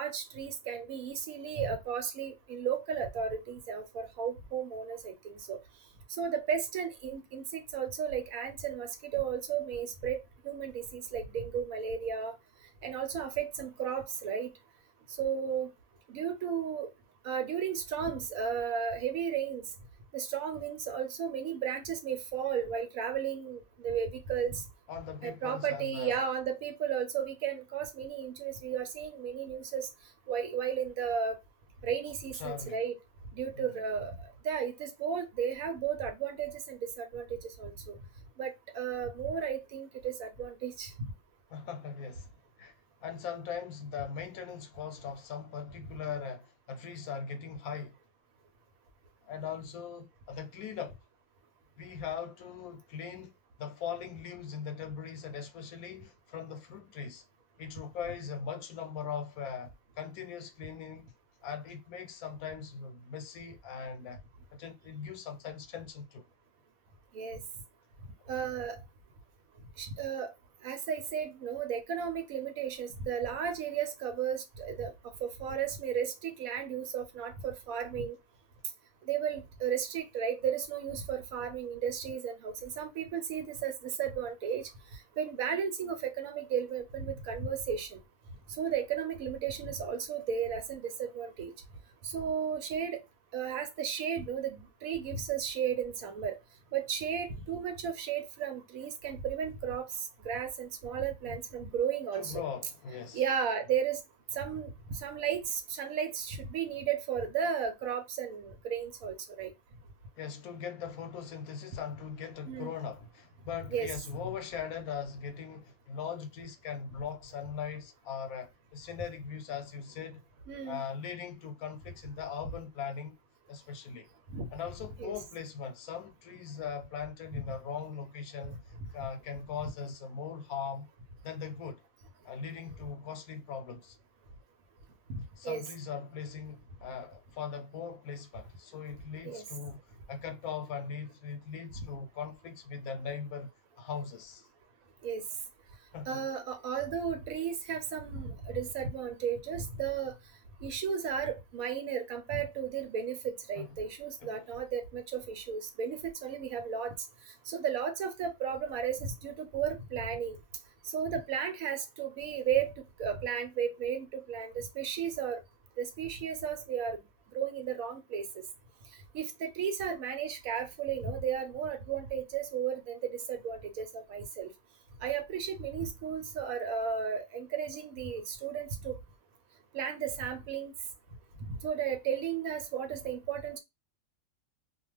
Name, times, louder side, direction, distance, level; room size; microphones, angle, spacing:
voice 1, 0.0-5.6 6.2-12.3 12.8-14.5 15.2-15.7 16.1-16.9 17.2-19.6 20.1-24.6 25.2-29.9 30.3-31.4 31.8-32.9 33.3-34.2 34.4-38.0 38.4-41.1 67.1-67.4 68.3-68.8 69.8-70.3 70.6-74.9 75.2-78.2 79.1-84.7 85.2-88.0 88.6-91.5 92.0-93.0 93.3-96.4 96.7-99.9 100.2-102.4 103.1-104.0 104.3-109.5 112.5-112.7 113.7-113.9 120.5-120.8 124.3-124.5 125.0-125.1 127.3-127.4 135.1-135.6 139.2-139.4 145.0-145.2 146.1-150.1 150.6-156.9 157.5-160.4 160.9-162.7 163.0-165.4 165.8-167.0 167.3-168.2 169.1-174.5 175.0-178.9 179.7-180.7 181.5-183.6, right 7 dB, 75° right, 1.0 m, -34 dB
voice 2, 24.9-26.2 32.3-32.8 33.6-33.8 41.5-42.3 42.6-42.7 43.0-48.0 49.2-51.0 51.8-53.3 53.6-57.2 57.6-61.1 61.4-64.2 64.6-66.3 102.1-103.2 110.2-120.2 120.6-123.2 123.5-124.1 124.5-130.9 131.2-131.8 132.2-134.0 135.4-139.8 140.1-143.5 143.8-144.5 145.9-146.3 153.5-153.8 154.2-154.5, left 7 dB, 80° left, 1.0 m, -40 dB
2.4 x 2.3 x 3.1 m
omnidirectional pair, 1.6 m